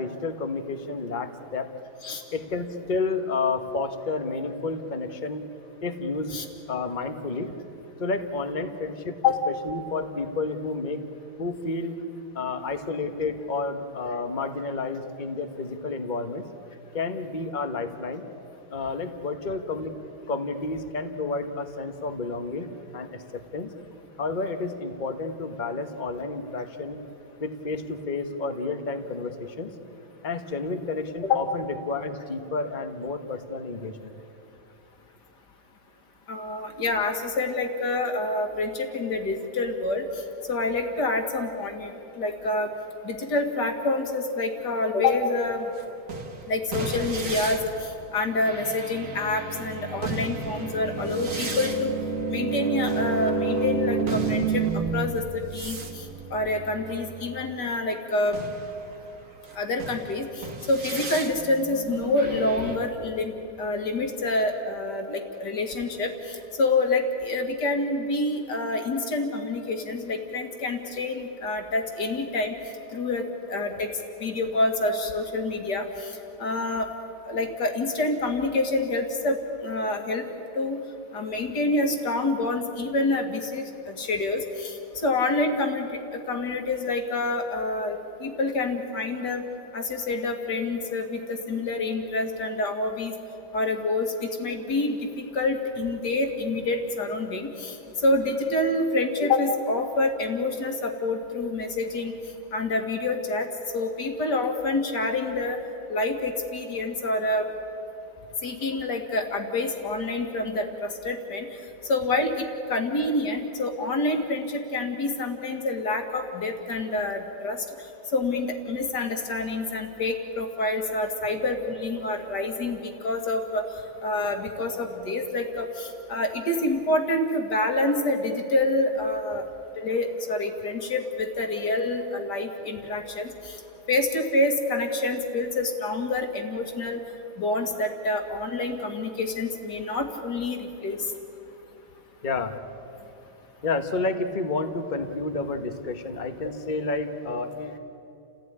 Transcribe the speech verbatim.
digital communication lacks depth, it can still uh, foster meaningful connection if used uh, mindfully. So, like online friendship, especially for people who make who feel uh, isolated or uh, marginalized in their physical environments, can be a lifeline. Uh, like virtual communi- communities can provide a sense of belonging and acceptance. However, it is important to balance online interaction with face to face or real time conversations, as genuine connection often requires deeper and more personal engagement. Uh, yeah, as you said, like uh, uh, friendship in the digital world. So I like to add some point. Like uh, digital platforms is like always uh, like social medias and uh, messaging apps and online forms are allow people to maintain a, uh, maintain like a friendship across the cities or uh, countries, even uh, like. Uh, other countries. So physical distance is no longer lim- uh, limits a uh, like relationship. So like uh, we can be uh, instant communications, like friends can stay in uh, touch anytime through a, uh, text, video calls or social media. uh, like uh, instant communication helps the uh, help to uh, maintain a strong bonds even uh, busy uh, schedules. So online community, uh, communities like uh, uh, people can find, uh, as you said, uh, friends uh, with a similar interest and uh, hobbies or uh, goals, which might be difficult in their immediate surrounding. So digital friendship is offer emotional support through messaging and uh, video chats. So people often sharing the life experience or uh, seeking like uh, advice online from the trusted friend. So while it convenient, so online friendship can be sometimes a lack of depth and uh, trust. So min- misunderstandings and fake profiles or cyberbullying are rising because of uh, uh, because of this. Like uh, uh, it is important to balance the digital uh, rela- sorry friendship with the real uh, life interactions. Face-to-face connections builds a stronger emotional bonds that uh, online communications may not fully replace. Yeah, yeah. So, like, if we want to conclude our discussion, I can say, like, uh,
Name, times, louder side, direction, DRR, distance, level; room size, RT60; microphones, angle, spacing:
voice 1, 0.0-1.7 2.3-5.4 5.8-6.4 6.7-7.5 8.0-9.2 9.6-11.0 11.4-12.0 12.3-16.5 16.9-18.2 18.7-19.9 20.3-23.7 24.2-27.0 27.4-29.7 30.2-34.1 142.2-142.6 143.6-147.8, left 3 dB, 25° left, 8 dB, 1.2 m, -30 dB
voice 2, 36.3-40.0 40.5-42.7 43.0-45.6 46.5-47.7 48.1-51.9 52.3-54.6 54.9-56.1 56.3-58.5 59.6-63.3 63.6-72.5 72.9-73.9 74.2-76.1 76.4-76.9 77.2-80.2 80.5-80.8 81.1-84.8 85.0-89.4 89.7-93.1 93.5-97.8 98.0-102.1 102.5-103.5 103.7-105.6 105.9-107.4 108.4-111.5 111.9-117.6 118.1-123.6 124.0-129.5 129.8-133.5 133.9-137.0 137.4-141.0, left 2 dB, 55° left, 5 dB, 2.6 m, -27 dB
sound 1, 45.4-57.6 58.3-62.8, right 4 dB, 40° right, 2.0 m, -31 dB
29.5 x 16.0 x 9.9 m, 2.8 s
omnidirectional pair, 2.2 m